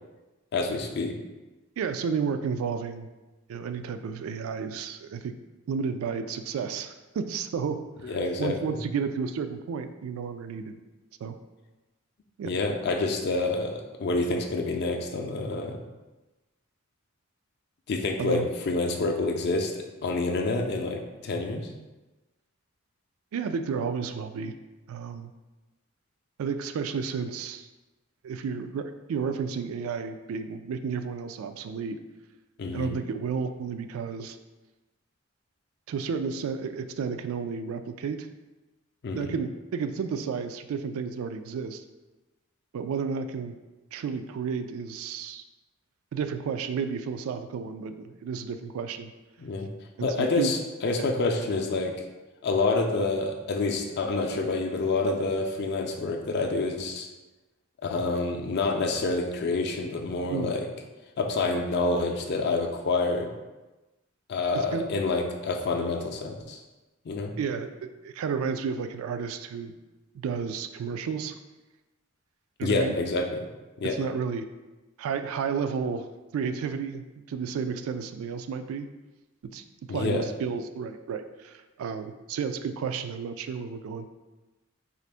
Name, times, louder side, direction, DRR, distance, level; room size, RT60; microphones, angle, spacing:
voice 1, 0.5-1.1 8.0-8.8 12.5-15.8 17.9-21.7 32.6-32.9 39.0-39.3 49.4-49.7 50.0-51.9 52.4-57.1 57.8-60.7 61.2-63.3 64.3-66.6 67.1-67.3 72.6-73.5 73.8-73.9 79.9-80.2, left 3 dB, 50° left, 3 dB, 0.4 m, -28 dB
voice 2, 1.8-3.1 3.5-5.4 5.7-10.8 11.2-11.4 12.4-12.5 18.2-18.5 23.3-24.6 24.9-25.3 26.4-27.7 28.2-32.0 32.7-34.4 35.9-38.3 39.1-41.8 42.7-43.6 43.9-45.4 46.1-49.1 50.0-50.5 51.0-51.1 60.3-60.5 64.5-64.9 67.4-69.7 70.1-71.4 72.6-73.0 73.8-74.5 75.0-76.1 76.3-78.9 79.4-84.1, right 6 dB, 85° right, 9 dB, 0.3 m, -32 dB
3.8 x 2.5 x 3.4 m, 1.1 s
head